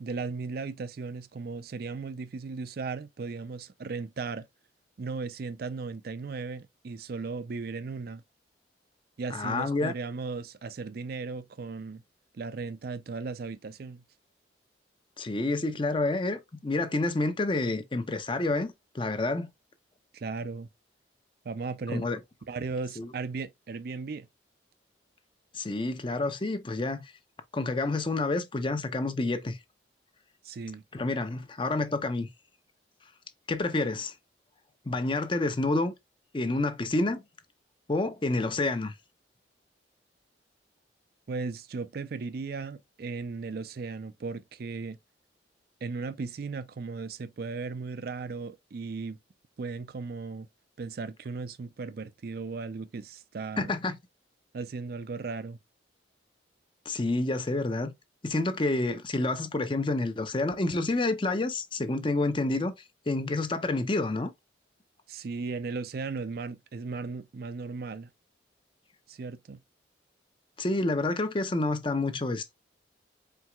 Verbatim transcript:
de las mil habitaciones, como sería muy difícil de usar, podíamos rentar novecientos noventa y nueve y solo vivir en una. Y así Ah, nos mira, podríamos hacer dinero con la renta de todas las habitaciones. sí, sí, claro, ¿eh? Eh, Mira, tienes mente de empresario, ¿eh? La verdad, Claro, vamos a como poner de... varios Sí, Airbnb. Airbnb. sí, claro, sí, pues ya, con que hagamos eso una vez, pues ya sacamos billete. Sí. Pero mira, ahora me toca a mí. ¿Qué prefieres? ¿Bañarte desnudo en una piscina o en el océano? Pues yo preferiría en el océano porque en una piscina como se puede ver muy raro y pueden como pensar que uno es un pervertido o algo que está haciendo algo raro. Sí, ya sé, ¿verdad? Y siento que si lo haces, por ejemplo, en el océano, inclusive hay playas, según tengo entendido, en que eso está permitido, ¿no? Sí, en el océano es mar- es mar- más normal, ¿cierto? Sí, la verdad creo que eso no está mucho,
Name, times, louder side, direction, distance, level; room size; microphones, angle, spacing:
voice 1, 0.0-4.5 5.0-8.2 9.2-12.0 12.3-14.0 20.1-20.7 21.4-22.1 22.5-24.3 30.4-30.8 41.3-45.0 45.8-49.2 49.6-50.5 50.8-53.7 54.5-55.6 65.1-68.1 69.1-69.6, right 4 dB, 55° right, 0.4 m, -36 dB
voice 2, 9.3-9.9 15.2-19.5 21.9-22.2 23.0-23.1 25.5-27.1 27.5-29.6 30.9-32.3 33.5-34.1 34.9-35.9 36.3-37.2 37.9-38.9 53.6-54.0 56.9-57.9 58.2-62.7 63.1-64.3 70.6-72.5, left 2 dB, 25° left, 0.6 m, -28 dB
4.6 x 3.9 x 2.2 m
head